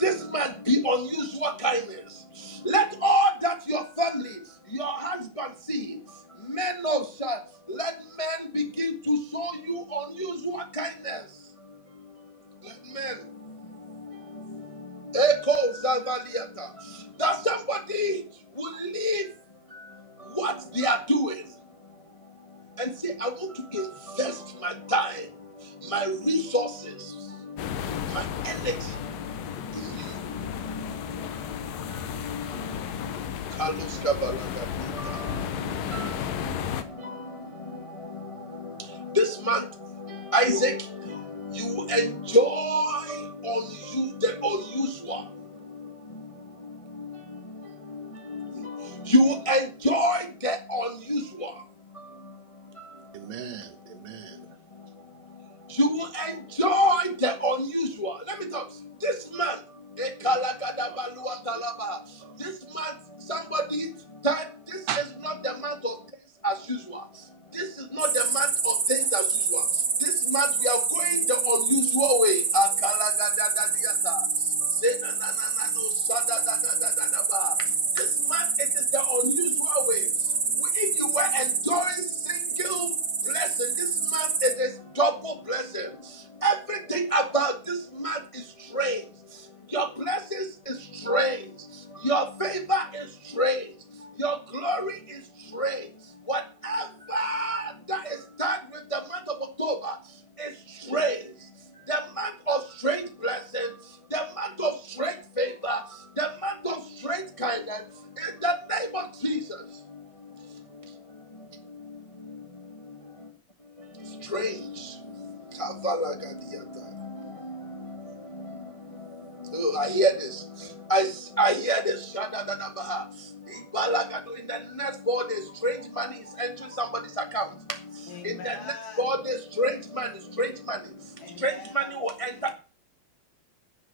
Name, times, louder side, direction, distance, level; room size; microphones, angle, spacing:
voice 1, 0.0-1.0 1.4-1.8 2.6-4.1 4.8-5.8 6.6-7.4 7.8-7.9 8.2-10.0 10.8-11.2 13.0-13.1 15.1-16.4 17.2-18.2 18.6-18.7 18.9-19.2 20.4-21.3 22.8-23.3 23.7-23.9 24.2-24.3 24.6-25.1 25.9-26.7 28.1-28.7 33.6-33.7 34.0-34.4 35.9-36.1 37.0-37.3 39.1-39.6 40.3-40.8 41.5-43.0 43.4-43.6 43.9-45.2 48.7-48.8 49.1-51.2 55.8-58.1 58.5-58.6 59.0-59.5 60.0-62.0 62.7-62.9 63.3-63.8 64.2-64.4 65.2-65.9 66.4-66.5 67.5-67.7 67.9-69.2 69.5-69.6 70.0-74.2 74.8-74.9 75.2-75.3 75.6-75.7 76.1-76.6 77.3-77.5 78.0-78.4 78.9-79.3 79.7-80.0 80.8-82.0 82.6-82.9 83.3-83.5 84.1-84.7 85.0-85.9 86.4-87.8 88.0-88.2 88.7-89.0 89.7-90.4 91.1-91.4 92.0-92.8 93.4-93.6 94.2-94.3 94.6-94.9 95.6-95.8 96.3-97.6 97.9-98.0 98.4-98.6 98.9-99.0 99.6-99.9 100.4-100.5 100.9-101.2 101.9-102.6 102.8-103.7 104.1-104.7 105.0-105.8 106.2-106.8 107.0-107.8 108.2-109.4 114.3-114.5 115.6-116.1 119.5-120.3 120.9-121.1 121.4-123.0 123.7-124.0 124.5-126.1 126.4-126.5 126.8-126.9 127.3-127.4 128.2-128.5 129.0-130.1 130.4-130.8 131.4-132.3, right 1 dB, 35° left, 0.5 m, -26 dB
sound 1, 27.6-36.8, left 9 dB, 85° left, 2.9 m, -34 dB
voice 2, 53.1-54.6 60.2-60.4 60.9-61.6 62.2-62.5 64.9-65.1, right 9 dB, 80° right, 3.0 m, -38 dB
sound 2, 68.0-84.5, right 5 dB, 40° right, 1.5 m, -26 dB
voice 3, 128.1-129.2 131.2-132.5, left 5 dB, 70° left, 3.9 m, -43 dB
11.0 x 7.8 x 7.8 m
omnidirectional pair, 3.9 m